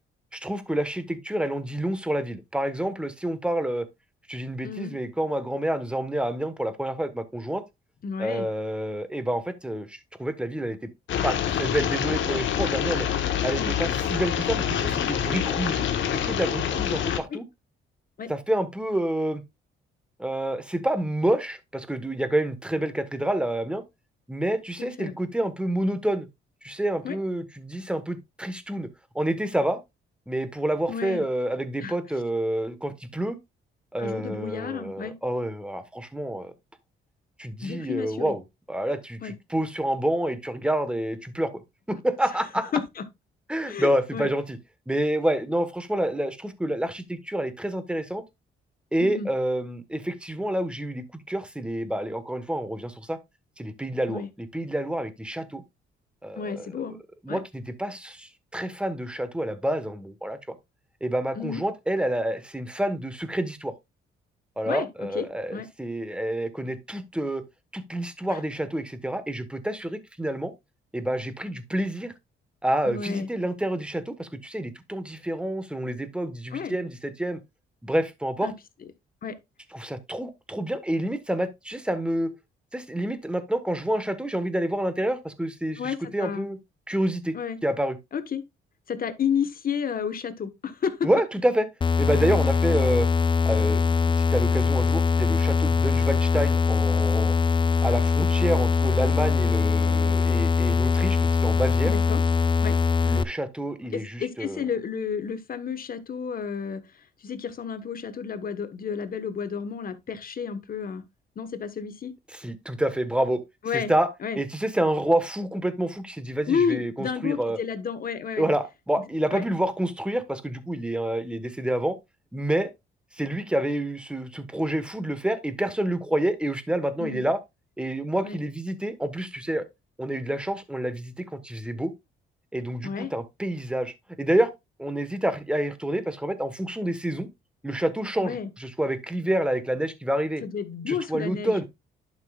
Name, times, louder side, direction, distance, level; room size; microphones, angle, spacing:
voice 1, 0.3-3.8 4.3-7.6 8.2-10.8 11.2-13.1 13.4-17.4 18.3-19.4 20.2-23.8 24.3-26.3 26.6-28.9 29.1-29.8 30.3-33.4 33.9-36.5 37.4-41.6 41.9-42.7 43.5-44.6 44.9-48.2 48.9-53.2 53.6-55.6 56.2-56.7 57.2-60.5 61.0-63.7 64.6-67.4 67.7-70.5 70.9-72.1 72.6-77.4 77.8-78.5 79.7-82.3 82.7-86.6 86.9-87.3 87.6-88.0 91.0-91.7 92.0-93.1 93.4-93.8 94.3-97.3 97.8-101.9 103.1-104.6 112.3-113.4 113.7-114.1 114.4-117.6 118.4-122.0 122.3-122.7 123.1-127.4 127.8-129.6 130.0-131.9 132.5-133.9 134.2-134.5 134.8-137.3 137.6-140.4 140.9-141.6, right 1 dB, 5° right, 1.3 m, -28 dB
voice 2, 4.6-4.9 8.0-8.5 13.6-13.7 17.3-17.4 18.2-18.3 24.8-25.2 27.0-27.2 30.9-31.2 31.8-31.9 34.0-35.2 37.6-38.4 39.2-39.3 42.7-43.1 43.7-44.3 49.0-49.3 54.1-54.3 56.4-57.0 57.3-57.4 61.4-61.6 64.7-65.2 65.5-65.7 68.3-68.4 72.9-73.3 76.5-76.8 78.4-78.6 79.2-79.4 85.8-86.5 87.3-87.6 88.1-88.4 88.9-91.1 92.3-92.4 101.8-102.2 102.6-102.8 103.9-106.8 107.2-111.0 111.4-112.1 113.6-113.9 114.2-114.4 116.5-118.4 118.9-119.4 127.0-127.2 128.2-128.4 132.8-133.1 138.2-138.5 140.4-141.6, left 6 dB, 45° left, 1.3 m, -31 dB
sound 1, 11.1-17.2, left 9 dB, 70° left, 1.3 m, -26 dB
sound 2, 91.8-103.2, left 5 dB, 25° left, 0.5 m, -22 dB
11.0 x 5.9 x 2.4 m
cardioid pair, 90°, 20 cm